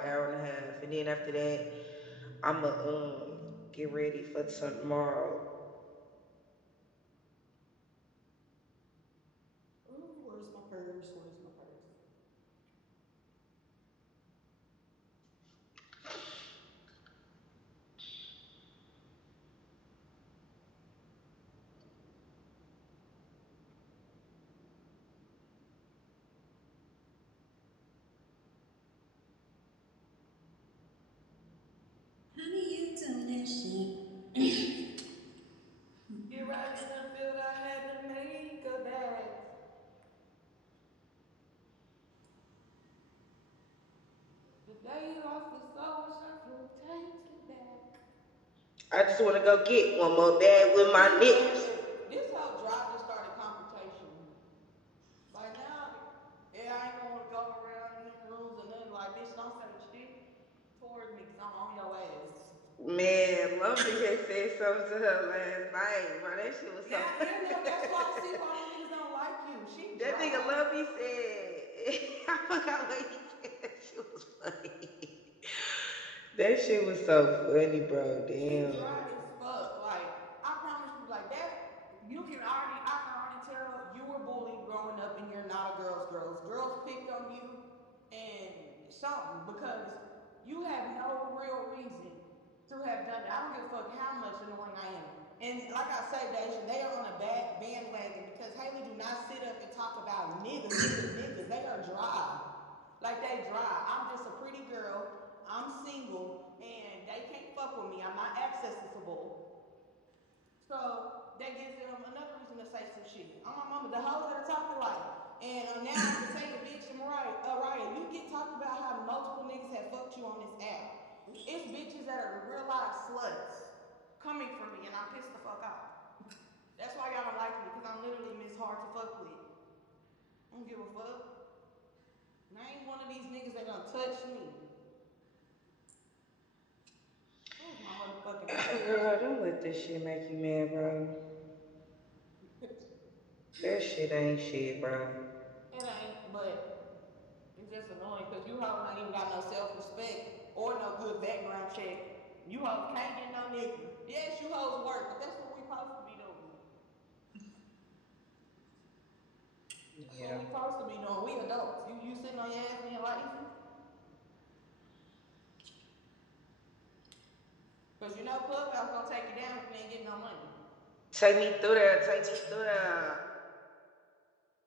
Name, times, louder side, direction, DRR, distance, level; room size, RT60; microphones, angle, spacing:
voice 1, 0.0-5.4 16.0-16.5 18.0-18.3 48.9-51.7 62.8-67.1 70.0-73.0 73.9-74.5 75.4-79.0 137.5-138.1 138.5-141.1 143.6-145.2 160.0-160.4 171.1-173.2, equal, 5° left, 2 dB, 0.4 m, -30 dB
voice 2, 9.9-11.8 36.3-39.5 44.7-47.8 51.0-51.8 52.1-54.2 55.3-56.0 56.5-60.2 60.8-62.5 66.8-70.6 78.5-80.1 80.4-81.5 82.0-87.6 88.1-90.0 90.4-92.2 92.7-95.1 95.4-102.4 103.0-105.1 105.4-106.3 106.6-109.3 110.7-111.0 111.3-115.1 115.4-120.9 121.5-123.7 124.2-125.8 126.8-129.4 130.5-131.2 132.5-134.6 137.6-138.8 145.7-146.6 147.6-150.2 150.5-152.0 152.4-156.5 160.2-163.5 168.0-170.5, right 2 dB, 30° right, 2 dB, 0.8 m, -40 dB
voice 3, 32.4-33.9 34.3-34.7 36.1-36.5 63.8-63.9 100.7-100.9 115.9-116.1 121.3-121.5 143.5-143.8 160.1-160.2, right 2 dB, 75° right, 2 dB, 1.2 m, -34 dB
14.0 x 6.4 x 3.2 m, 2.3 s
head